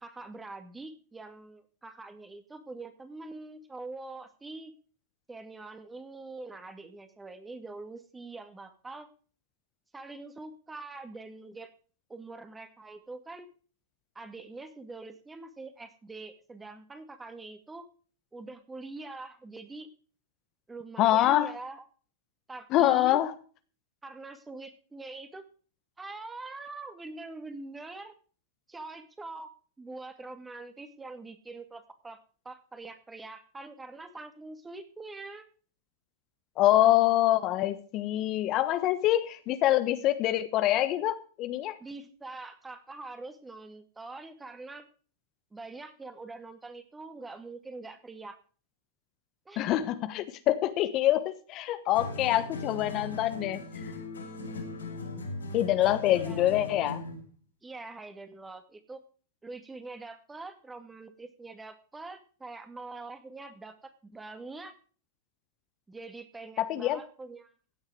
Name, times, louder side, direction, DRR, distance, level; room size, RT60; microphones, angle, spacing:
voice 1, 0.0-4.7 5.3-9.1 9.9-11.7 12.1-13.5 14.1-17.9 18.3-19.9 20.7-21.9 22.5-23.2 24.0-25.4 26.0-28.1 28.7-29.5 29.8-35.5 41.8-44.9 45.5-48.4 49.5-49.7 56.2-56.5 57.6-59.0 59.4-64.7 65.9-67.5, right 3 dB, 10° right, 9 dB, 2.1 m, -44 dB
voice 2, 21.0-21.5 22.7-23.3 36.6-41.8 49.6-53.9 55.5-57.0 66.6-67.0, left 14 dB, 40° left, 11 dB, 1.1 m, -25 dB
sound 1, 51.9-57.3, left 2 dB, 85° left, 5.8 m, -39 dB
16.0 x 8.8 x 4.8 m, 0.41 s
hypercardioid pair, 100°, 0 cm